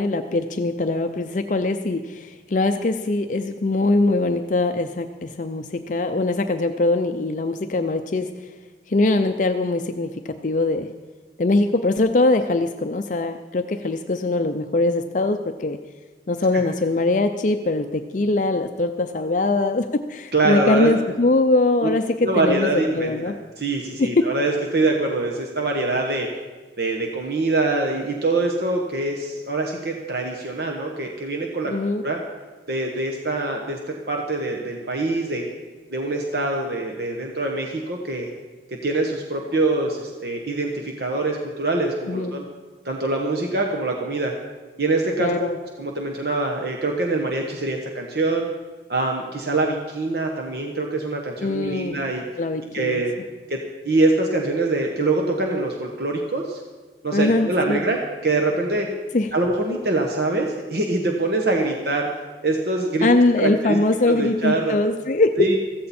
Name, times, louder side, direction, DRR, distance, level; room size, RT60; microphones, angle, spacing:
voice 1, 0.0-8.5 8.9-10.9 11.4-15.8 16.3-23.3 24.0-24.1 31.7-32.0 42.1-42.3 45.2-45.6 51.4-52.0 52.4-53.0 57.1-57.8 59.1-59.3 63.0-65.4, left 2 dB, 45° left, 7 dB, 0.5 m, -22 dB
voice 2, 20.3-20.9 21.8-21.9 22.2-26.3 26.8-31.7 32.0-32.2 32.7-35.4 35.9-38.3 38.8-42.4 42.8-44.3 44.8-45.5 45.8-48.5 48.9-52.2 52.7-53.1 53.5-56.6 57.0-58.0 58.2-58.9 59.3-62.1 62.4-63.1 63.4-63.8 64.1-64.8 65.4-65.5, right 2 dB, 60° right, 1 dB, 1.2 m, -24 dB
15.5 x 14.5 x 4.3 m, 1.3 s
head